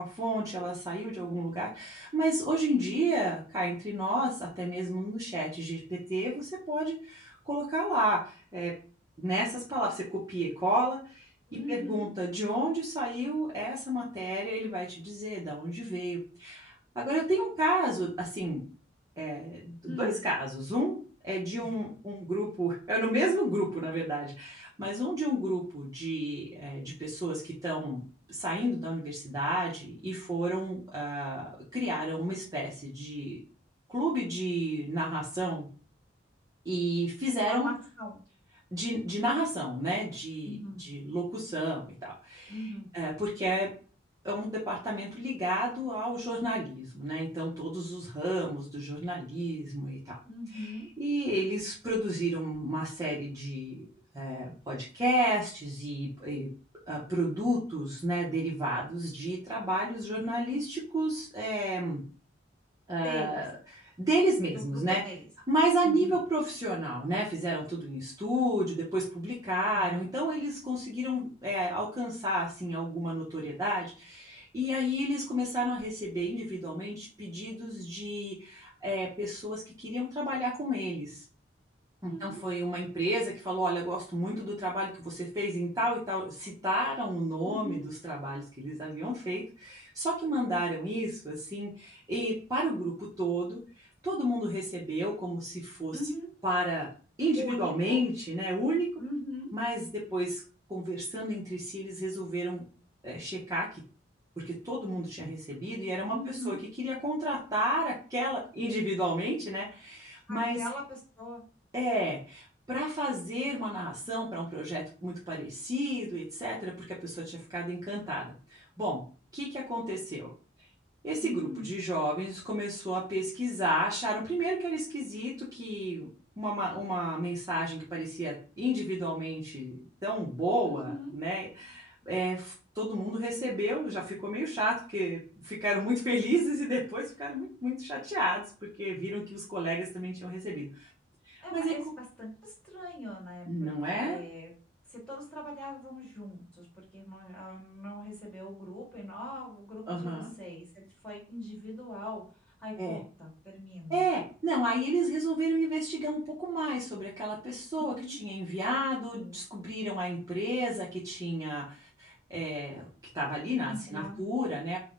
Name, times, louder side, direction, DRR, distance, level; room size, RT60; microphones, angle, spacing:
voice 1, 0.0-5.8 6.1-8.7 9.2-11.3 11.7-18.6 19.2-28.0 28.3-33.4 33.9-35.7 36.6-37.7 38.7-40.5 40.8-42.6 42.9-43.7 44.2-50.1 50.5-53.9 54.1-56.5 56.9-62.0 62.9-63.5 63.7-65.0 65.5-81.2 82.0-96.0 96.4-96.9 97.2-98.9 99.5-99.8 100.1-100.4 100.7-102.6 103.0-103.7 104.4-110.6 111.7-119.0 119.3-120.3 121.0-126.1 126.4-138.4 138.8-140.9 141.2-141.7 143.5-144.2 149.9-150.3 152.8-153.0 153.9-162.9 163.1-164.8, right 1 dB, 20° right, -6 dB, 0.6 m, -32 dB
voice 2, 11.5-12.1 19.8-20.2 21.6-21.8 37.2-38.2 40.4-40.8 42.5-42.9 50.3-50.9 63.0-63.4 64.5-65.2 65.8-66.1 69.7-70.0 82.0-82.4 87.4-87.9 95.9-96.3 97.3-98.0 99.0-99.5 106.1-106.6 110.3-111.4 121.2-121.7 130.6-131.2 141.4-144.5 144.9-146.7 146.9-152.2 152.6-154.0 157.8-158.2 163.7-164.2, left 1 dB, 5° left, -6 dB, 1.3 m, -40 dB
3.3 x 2.1 x 2.4 m, 0.38 s
head